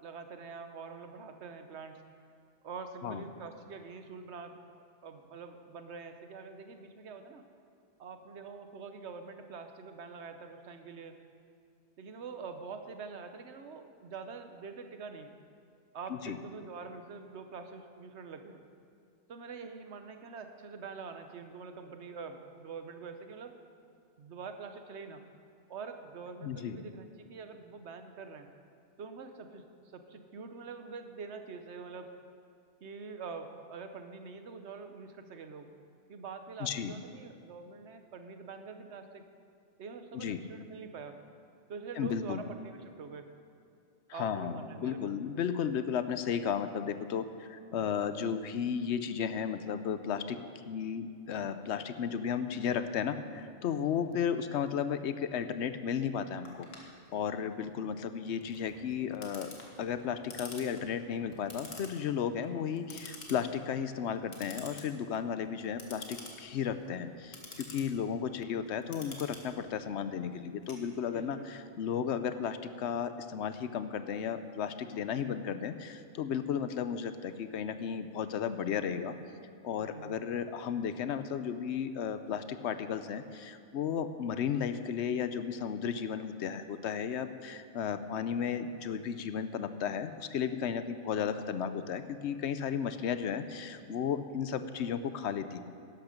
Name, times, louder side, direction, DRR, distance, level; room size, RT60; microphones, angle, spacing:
voice 1, 0.0-2.0 2.6-4.6 5.0-7.4 8.0-11.2 12.0-15.3 15.9-18.6 19.3-23.5 24.2-25.2 25.7-28.5 29.0-29.6 29.9-32.1 32.8-35.7 36.1-39.2 39.8-41.2 41.7-43.3 44.1-45.1 71.1-71.5 79.8-80.2 92.6-92.9, right 5 dB, 75° right, 7 dB, 1.1 m, -45 dB
voice 2, 26.4-26.9 36.6-36.9 40.1-40.4 42.0-42.4 44.1-59.5 59.8-79.2 79.6-95.6, left 7 dB, 80° left, 11 dB, 0.9 m, -34 dB
Clock, 56.5-71.4, left 3 dB, 60° left, 1.7 m, -50 dB
12.0 x 11.5 x 5.2 m, 2.3 s
omnidirectional pair, 1.2 m